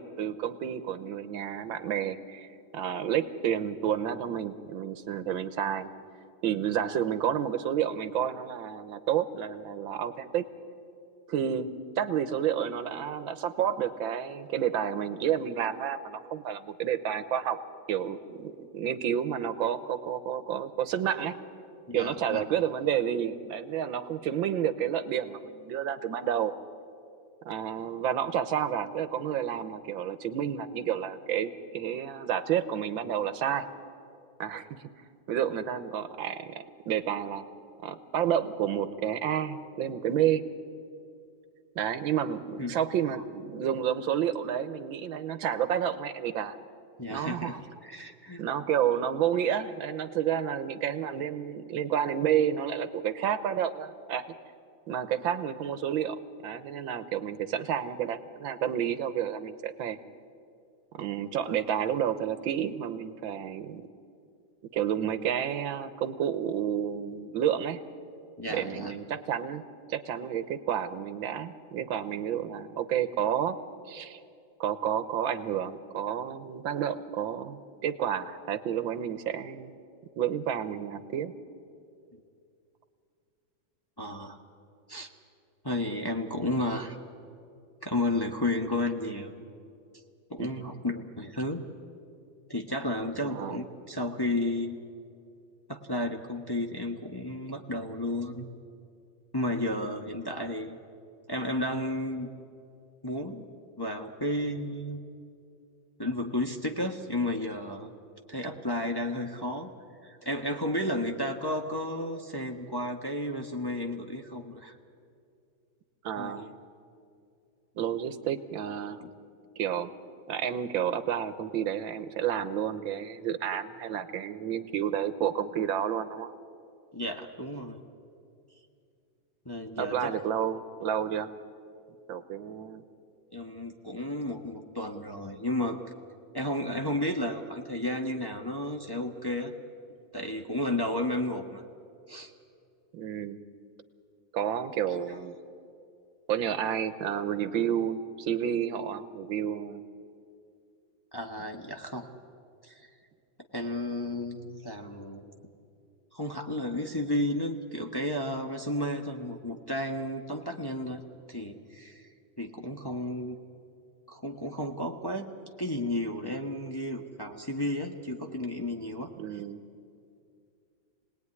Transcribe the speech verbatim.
từ công ty, của người nhà, bạn bè, ờ, lích tiền tuồn ra cho mình để mình s để mình xài. Thì giả sử mình có được một cái số liệu mình coi nó là là tốt, là là là authentic thì chắc gì số liệu ấy nó đã đã support được cái cái đề tài của mình. Ý là mình làm ra mà nó không phải là một cái đề tài khoa học, kiểu, nghiên cứu mà nó có có có có có có sức nặng ấy, kiểu, nó Dạ, chả giải quyết được vấn đề gì. Đấy, thế là nó không chứng minh được cái luận điểm mà mình đưa ra từ ban đầu. À, và nó cũng chả sao cả, tức là có người làm là, kiểu là, chứng minh là, như kiểu là, cái cái giả thuyết của mình ban đầu là sai. À, ví dụ người ta có, à, đề tài là, ờ, tác động của một cái A lên một cái B. Đấy, nhưng mà ừm. sau khi mà dùng giống số liệu đấy, mình nghĩ đấy, nó chả có tác động mẹ gì cả. Dạ. Nó nó, kiểu, nó vô nghĩa. Đấy, nó thực ra là những cái mà liên liên quan đến B nó lại là của cái khác tác động á. Đấy, mà cái khác mình không có số liệu. Đấy, thế nên là, kiểu, mình phải sẵn sàng cái đấy, sẵn sàng tâm lý cho việc là mình sẽ phải, ừm, chọn đề tài lúc đầu thật là kỹ, mà mình phải, kiểu, dùng mấy cái, a, công cụ lượng ấy, Dạ, để dạ. mình chắc chắn chắc chắn về cái kết quả của mình đã. Kết quả mình ví dụ là ô kê, có có có có ảnh hưởng, có tác động, có kết quả, đấy, thì lúc ấy mình sẽ vững vàng mình làm tiếp. Ờ. Thôi thì em cũng, ơ, cảm ơn lời khuyên của anh nhiều, cũng học được vài thứ. Thì chắc là chắc là cũng sau khi apply được công ty thì em cũng bắt đầu luôn. Mà giờ hiện tại thì em em đang muốn vào cái lĩnh vực logistics á, nhưng mà giờ thấy apply đang hơi khó. Em em không biết là người ta có có xem qua cái resume em gửi hay không à? À, logistics, ờ, kiểu, là em, kiểu, apply vào công ty đấy là em sẽ làm luôn cái dự án hay là cái nghiên cứu đấy của công ty đó luôn, đúng không? Dạ, đúng rồi. Là giờ Apply chắc được lâu lâu chưa? Kiểu, cái em cũng một một tuần rồi, nhưng mà em hông em hông biết là khoảng thời gian như nào nó sẽ ô kê á, tại vì cũng lần đầu em em nộp mà. Ừm, có, kiểu, có nhờ ai, ờ, review xê vê họ không? Review À, dạ không. Em làm không hẳn là cái xê vê, nó, kiểu, cái, ơ, resume thôi, một một trang tóm tắt nhanh thôi, thì thì cũng không không cũng không có quá cái gì nhiều để em ghi được vào xê vê á, chưa có kinh nghiệm gì nhiều á. Ừm.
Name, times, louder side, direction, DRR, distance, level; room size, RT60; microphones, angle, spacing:
voice 1, 0.0-2.5 2.7-5.9 6.4-10.4 11.3-11.7 12.0-17.6 17.9-21.3 21.9-26.5 27.5-33.7 34.4-34.8 35.3-37.5 37.8-40.4 41.8-46.6 47.1-47.5 48.4-54.3 54.9-60.0 60.9-63.8 64.7-67.8 68.5-69.6 69.9-73.6 73.9-74.2 74.6-79.7 80.2-81.3 90.4-90.5 93.2-93.6 116.0-116.5 117.8-119.0 119.6-119.9 120.3-126.3 129.8-131.3 132.1-132.8 142.9-143.4 144.3-145.3 146.3-149.8 169.2-169.6, right 9 dB, 85° right, 11 dB, 1.8 m, -30 dB
voice 2, 21.9-22.4 42.6-42.8 47.0-48.4 68.4-68.9 82.1-82.2 84.0-84.4 84.9-85.1 85.6-87.0 87.8-89.3 90.3-91.6 92.5-94.8 95.7-98.5 99.3-100.8 101.3-102.3 103.0-103.4 103.8-105.0 106.0-107.9 108.3-109.7 110.0-114.7 116.2-116.5 119.0-119.1 126.9-127.8 129.4-130.2 133.3-135.8 136.3-139.5 140.1-141.6 142.1-142.3 144.9-145.2 151.1-152.1 152.6-152.9 153.5-155.3 156.1-161.0 161.3-162.1 162.4-163.3 164.1-165.3 165.6-169.4, left 1 dB, 15° left, 1 dB, 1.1 m, -32 dB
28.5 x 19.0 x 9.7 m, 2.5 s
omnidirectional pair, 2.1 m